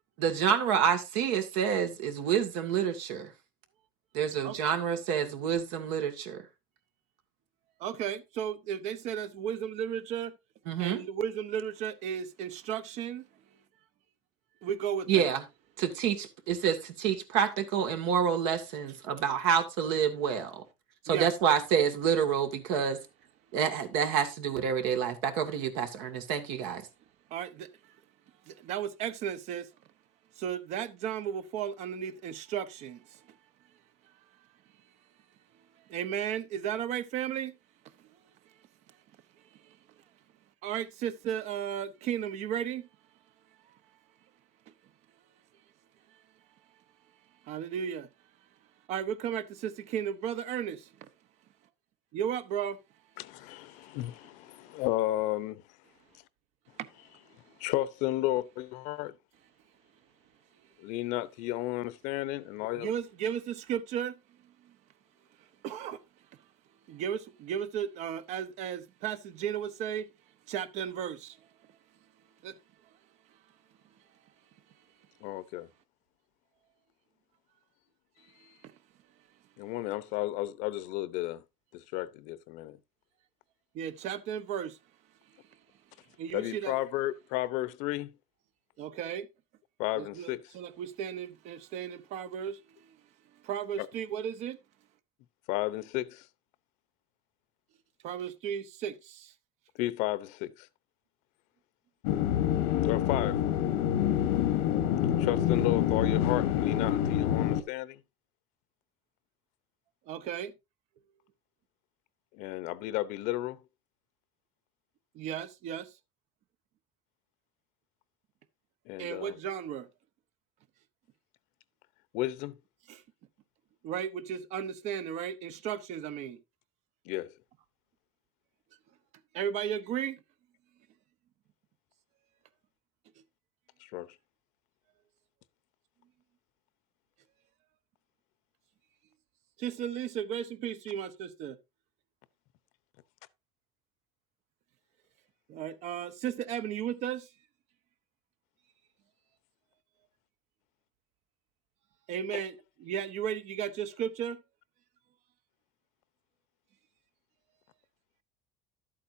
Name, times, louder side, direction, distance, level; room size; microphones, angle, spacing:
voice 1, 0.2-3.3 4.1-6.4 10.7-11.0 15.1-15.4 15.8-20.6 21.0-23.0 23.5-26.9, right 8 dB, 80° right, 2.1 m, -28 dB
voice 2, 7.8-10.4 10.8-13.3 14.6-15.3 21.1-21.3 27.3-27.7 28.5-29.7 30.4-33.2 35.9-37.6 39.6-39.8 40.6-42.9 47.4-48.1 48.9-51.1 52.1-52.8 56.8-56.9 62.8-64.2 64.6-64.7 65.6-66.0 66.9-70.1 70.5-71.4 72.4-72.5 83.7-84.8 86.2-86.7 88.8-89.3 89.9-92.6 93.4-94.6 98.0-99.3 110.1-110.5 115.1-115.9 119.0-119.9 122.9-123.0 123.8-126.4 129.3-130.2 139.6-141.6 145.5-147.3 152.1-152.5 152.8-154.4, right 9 dB, 60° right, 1.0 m, -34 dB
voice 3, 53.2-55.6 57.6-59.1 60.8-62.9 75.2-75.7 79.6-81.4 81.7-82.8 86.3-88.2 89.8-90.4 93.8-93.9 95.5-96.3 99.8-100.7 102.8-103.5 105.2-108.0 112.3-113.6 118.9-119.4 122.1-122.6 127.1-127.3 133.8-134.1, left 16 dB, 70° left, 0.8 m, -33 dB
sound 1, 102.0-107.6, left 10 dB, 90° left, 1.2 m, -27 dB
11.5 x 8.6 x 2.7 m
cardioid pair, 130°, 13 cm